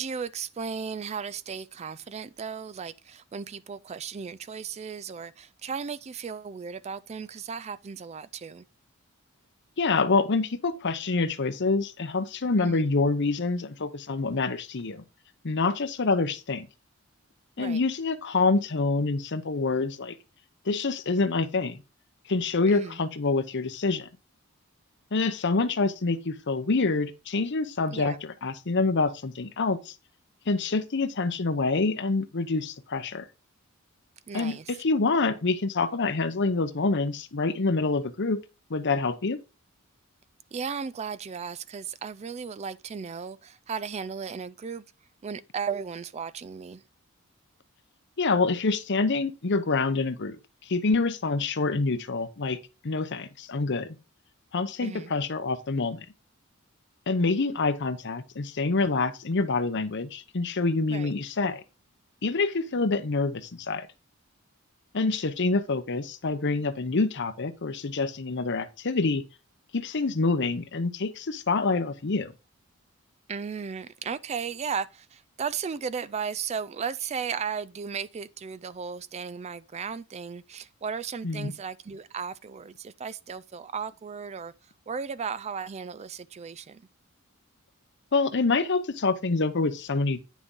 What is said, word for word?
you explain how to stay confident though? Like when people question your choices or try to make you feel weird about them, because that happens a lot too. Yeah, well, when people question your choices, it helps to remember your reasons and focus on what matters to you, not just what others think. And Right. using a calm tone and simple words like, this just isn't my thing, can show you're Hmm. comfortable with your decision. And if someone tries to make you feel weird, changing the Yeah. subject or asking them about something else can shift the attention away and reduce the pressure. And if Nice. you want, we can talk about handling those moments right in the middle of a group. Would that help you? Yeah, I'm glad you asked because I really would like to know how to handle it in a group when everyone's watching me. Yeah, well, if you're standing your ground in a group, keeping your response short and neutral, like, no thanks, I'm good, helps take the Hmm. pressure off the moment. And making eye contact and staying relaxed in your body language can show you mean what Right. you say, even if you feel a bit nervous inside. And shifting the focus by bringing up a new topic or suggesting another activity keeps things moving and takes the spotlight off you. Mm, okay, yeah. That's some good advice. So let's say I do make it through the whole standing my ground thing. What are some things that I can do afterwards if I still feel awkward or worried about how I handle the situation? Well, it might help to talk things over with someone you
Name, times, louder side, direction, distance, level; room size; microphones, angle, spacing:
voice 1, 0.0-8.6 12.6-12.9 17.6-17.8 22.7-23.0 27.9-28.2 34.3-34.7 40.5-44.8 45.2-46.8 54.8-55.1 60.9-61.1 73.3-84.5 84.9-86.9, right 6 dB, 30° right, 0.3 m, -35 dB
voice 2, 9.8-15.0 15.4-16.7 17.6-20.2 20.7-21.8 22.3-24.1 25.1-29.9 30.5-33.3 34.3-38.4 38.7-39.4 48.2-50.4 50.7-52.6 52.8-54.0 54.5-56.1 57.1-61.6 62.2-63.9 64.9-69.2 69.7-72.3 81.2-81.5 88.1-90.2, left 3 dB, 55° left, 0.8 m, -26 dB
9.3 x 6.2 x 3.8 m
head